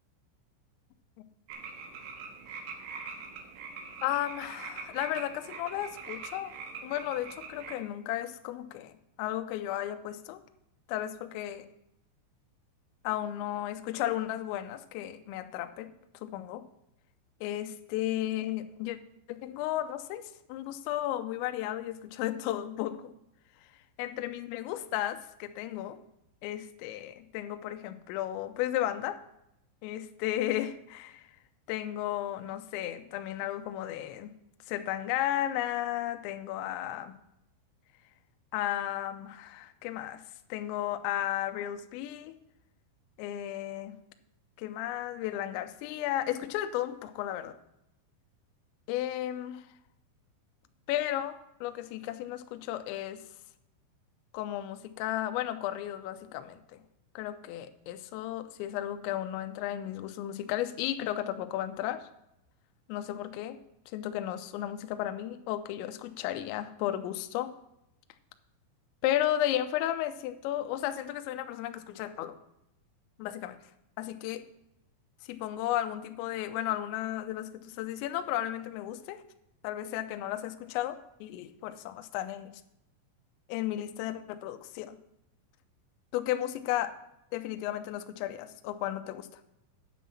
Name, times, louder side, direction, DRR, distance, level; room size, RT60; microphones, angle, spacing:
sound 1, 1.5-7.8, right 5 dB, 75° right, 3.1 m, -43 dB
voice 1, 4.0-6.5 6.8-8.9 9.2-10.4 10.9-11.7 13.0-15.9 16.2-16.7 17.4-19.0 19.3-23.1 24.0-26.0 26.4-29.2 29.8-31.3 31.7-34.3 34.7-37.2 38.5-40.2 40.5-42.3 43.2-44.0 44.6-47.6 48.9-49.7 50.9-53.2 54.3-56.8 57.2-62.1 62.9-63.6 63.9-67.5 69.0-72.4 73.2-73.6 74.0-74.4 75.2-79.2 79.6-82.5 83.5-85.0 86.1-86.9 87.3-89.3, left 13 dB, 85° left, 9 dB, 2.6 m, -34 dB
9.4 x 5.4 x 7.3 m, 0.83 s
omnidirectional pair, 5.8 m